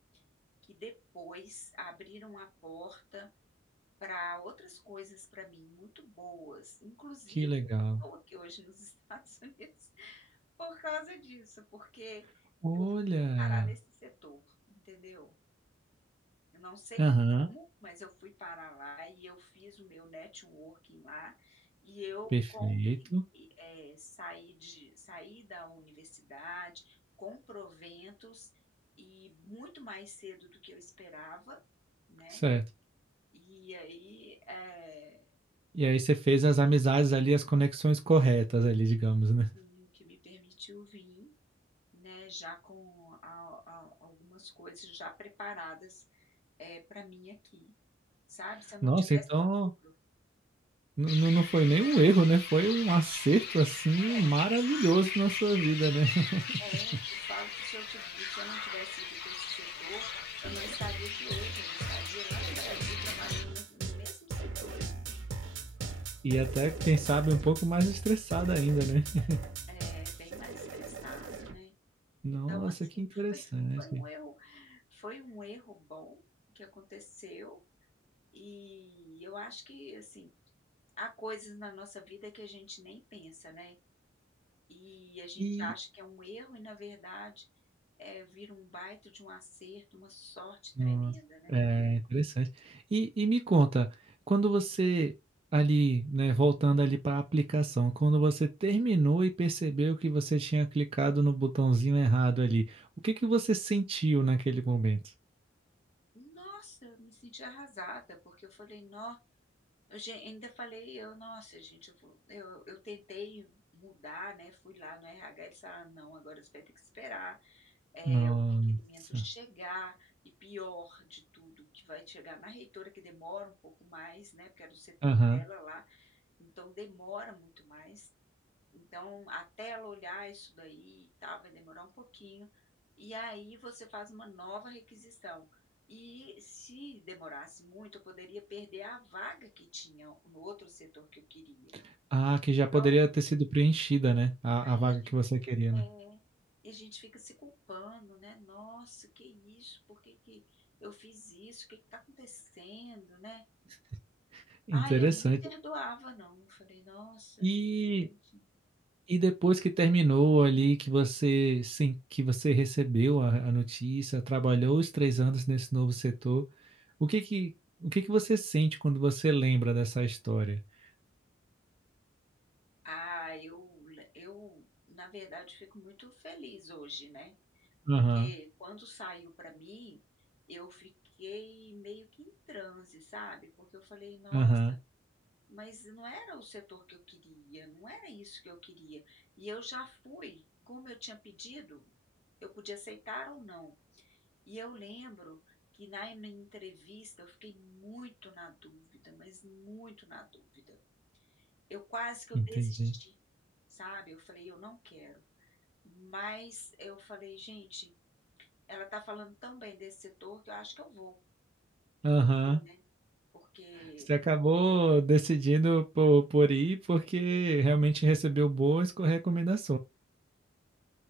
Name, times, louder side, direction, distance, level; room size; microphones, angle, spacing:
voice 1, 0.7-3.3 4.0-7.7 8.0-9.7 10.0-12.5 12.7-12.9 13.4-15.3 16.5-17.0 17.3-28.5 29.0-31.6 32.1-32.4 33.3-35.3 39.5-41.3 41.9-46.3 46.6-47.7 48.3-49.2 54.1-54.4 56.6-65.1 69.7-71.7 72.3-73.5 73.8-76.2 76.5-77.6 78.3-80.3 81.0-83.8 84.7-87.4 88.0-91.6 106.1-109.2 109.9-116.6 116.9-118.4 118.7-120.1 120.4-123.5 123.8-128.1 128.7-132.5 133.0-135.4 135.9-141.7 142.7-143.0 144.6-145.1 145.7-146.2 146.6-150.4 150.8-153.4 154.7-157.4 157.9-158.4 172.8-177.7 178.1-180.0 180.5-180.9 181.2-184.8 185.5-191.8 192.4-194.2 194.5-195.4 195.7-200.8 201.7-203.1 203.7-205.5 205.8-207.9 208.4-211.1 212.2-212.8 213.3-214.1, left 2 dB, 35° left, 1.1 m, -47 dB
voice 2, 7.4-8.0 12.6-13.6 17.0-17.5 22.3-23.2 32.3-32.6 35.7-39.5 48.8-49.7 51.0-56.6 66.2-69.4 72.2-72.7 73.0-74.0 85.4-85.7 90.8-91.1 91.5-93.9 94.3-95.1 95.5-105.0 118.1-118.8 119.1-119.2 125.0-125.4 141.8-145.8 154.3-154.4 154.7-155.4 157.4-158.1 159.1-166.4 167.0-167.5 167.8-170.6 177.9-178.3 184.3-184.8 202.6-202.9 212.0-212.6 213.8-219.8, right 3 dB, 30° right, 0.3 m, -27 dB
sound 1, 51.1-63.5, left 7 dB, 55° left, 0.5 m, -38 dB
sound 2, 60.4-71.6, right 3 dB, 75° right, 0.6 m, -39 dB
3.2 x 2.3 x 2.9 m
head